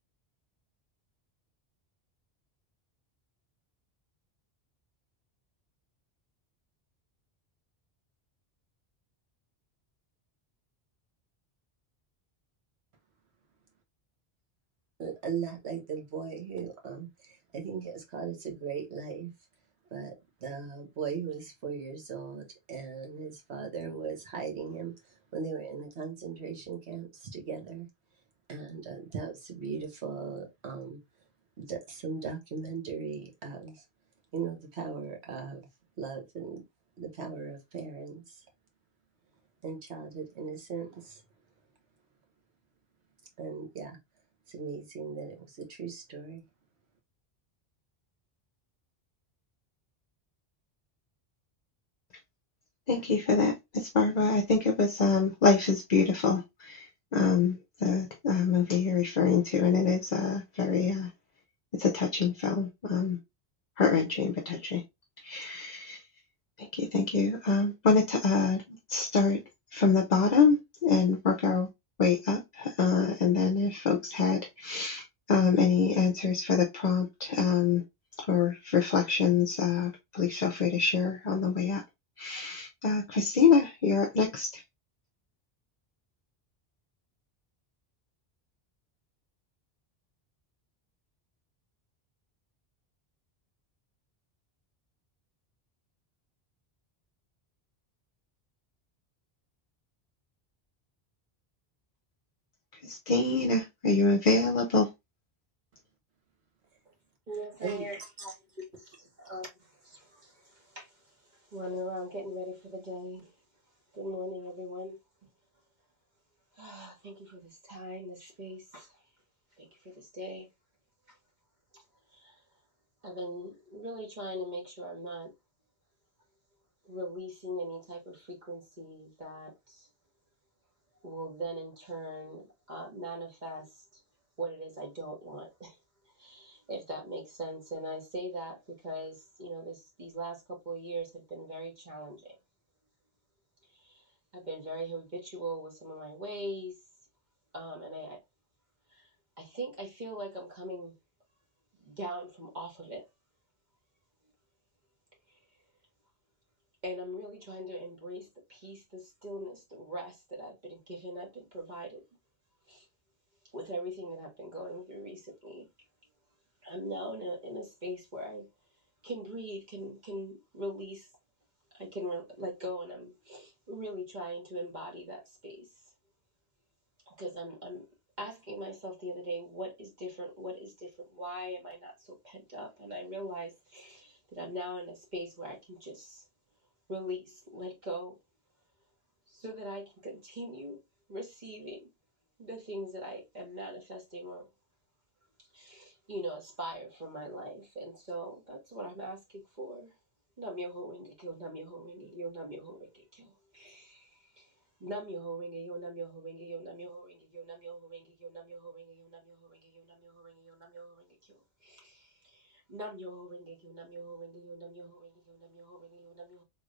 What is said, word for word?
I'm not like the boy who, um, I think it was called It's a Great Life, but the boy was four years old and his father was hiding him when they were in the concentration camps together. And uh, that was a beautiful, um, d- some documentary of, you know, the power of love and the power of parents and childhood innocence. And yeah. It's amazing that it was a true story. Thank you for that, Miss Barbara. I think it was um, Life is Beautiful, um, the uh, movie you're referring to, and it is a very, uh, it's a touching film, um, heart-wrenching but touching. Thank you, thank you. Um, wanted to uh, start from the bottom and work our way up, uh, and then if folks had um, any answers for the prompt um, or reflections, uh, please feel free to share on the way up. Uh, Christina, you're up next. Christina, are you available? I um, running around getting ready for the day. Good morning, everyone. Oh, thank you for this time, this space. Thank you for this day. I've been really trying to make sure I'm not releasing any type of frequency that will then in turn uh, manifest what it is I don't want, if that makes sense. And I say that because, you know, this these last couple of years have been very challenging. I've been very habitual with some of my ways, um, and I, I think I feel like I'm coming down from off of it. And I'm really trying to embrace the peace, the stillness, the rest that I've been given, I've been provided with everything that I've been going through recently. I'm now in a in a space where I can breathe, can can release, I can re- let go, and I'm really trying to embody that space. Because I'm I'm asking myself the other day, what is different? What is different? Why am I not so pent up? And I realized that I'm now in a space where I can just release, let go, so that I can continue receiving the things that I am manifesting or, you know, aspire for my life. And so that's what I'm asking for. Nam-myoho Renge-kyo, Nam-myoho Renge-kyo, Nam-myoho Renge-kyo. Nam-myoho Renge-kyo, Nam-myoho Renge-kyo, Nam-myoho Renge-kyo, Nam-myoho Renge-kyo, Nam-myoho Renge-kyo, Nam-myoho Renge-kyo, Nam-myoho Renge-kyo, Nam-myoho Renge-kyo. Nam-myoho Renge-kyo, Nam-myoho Renge-kyo, Nam-myoho Renge-kyo, Nam-myoho Renge-kyo, Nam-myoho Renge-kyo, Nam-myoho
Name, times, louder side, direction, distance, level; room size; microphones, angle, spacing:
voice 1, 15.0-19.3 19.9-20.1 20.4-27.9 28.5-31.0 31.6-33.8 34.3-35.6 36.0-36.6 37.0-38.5 39.6-41.2 43.4-44.0 44.5-46.4 107.6-108.1, right 6 dB, 85° right, 1.4 m, -38 dB
voice 2, 52.9-61.1 61.7-63.2 63.8-64.8 65.2-66.0 66.6-68.6 68.9-69.4 69.7-71.7 72.0-77.8 78.2-81.8 82.2-84.6 102.8-104.9, left 5 dB, 50° left, 0.7 m, -26 dB
voice 3, 107.3-113.4 113.9-115.0 116.5-119.0 119.6-120.5 121.1-121.2 121.7-122.4 123.0-125.3 126.8-129.9 131.0-134.0 134.4-135.8 136.1-142.3 143.7-146.8 147.5-148.2 148.9-149.1 149.4-150.9 151.8-153.0 155.3-155.4 156.8-162.0 162.7-162.9 163.5-165.7 166.6-168.5 169.0-171.1 171.7-175.7 177.1-177.9 178.2-186.2 186.9-188.2 189.3-190.8 191.1-191.9 192.4-194.5 195.5-199.9 200.4-204.5 204.8-216.4, right 1 dB, 45° right, 1.6 m, -41 dB
3.5 x 3.1 x 2.5 m
omnidirectional pair, 1.1 m